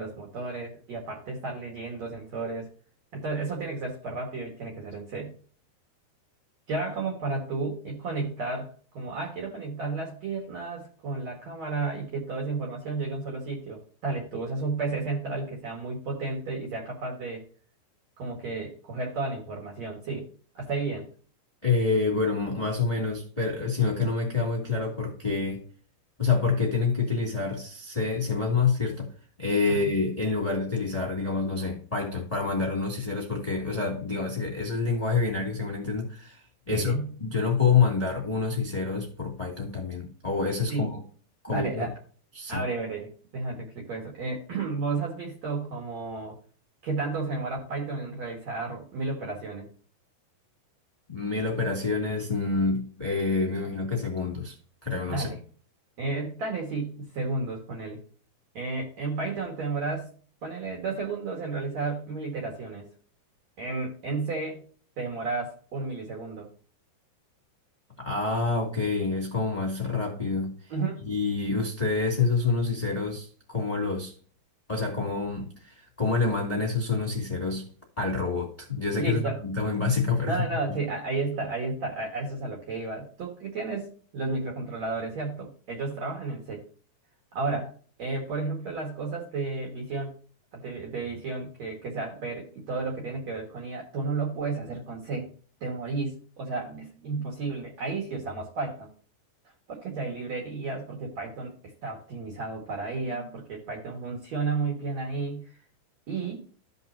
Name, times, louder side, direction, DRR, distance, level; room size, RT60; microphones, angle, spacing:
voice 1, 0.0-2.7 3.1-5.3 6.7-17.4 18.2-20.3 20.5-21.1 29.8-29.9 36.7-37.1 40.7-41.0 41.5-41.9 42.5-46.4 46.8-49.7 55.1-55.4 56.0-58.0 58.5-60.1 60.4-62.9 63.6-64.6 65.0-66.5 70.7-71.0 79.0-79.4 80.3-86.6 87.3-87.7 88.0-90.1 90.5-95.3 95.6-98.9 99.7-105.4 106.1-106.4, right 3 dB, 50° right, 0 dB, 2.5 m, -32 dB
voice 2, 21.6-25.6 26.2-29.1 29.4-36.4 36.7-41.0 41.4-41.9 42.3-42.6 51.1-54.5 54.8-55.4 68.0-70.5 71.1-74.1 74.7-77.7 78.0-80.4, left 4 dB, 15° left, -2 dB, 1.5 m, -27 dB
14.5 x 5.5 x 2.8 m, 0.42 s
omnidirectional pair, 5.1 m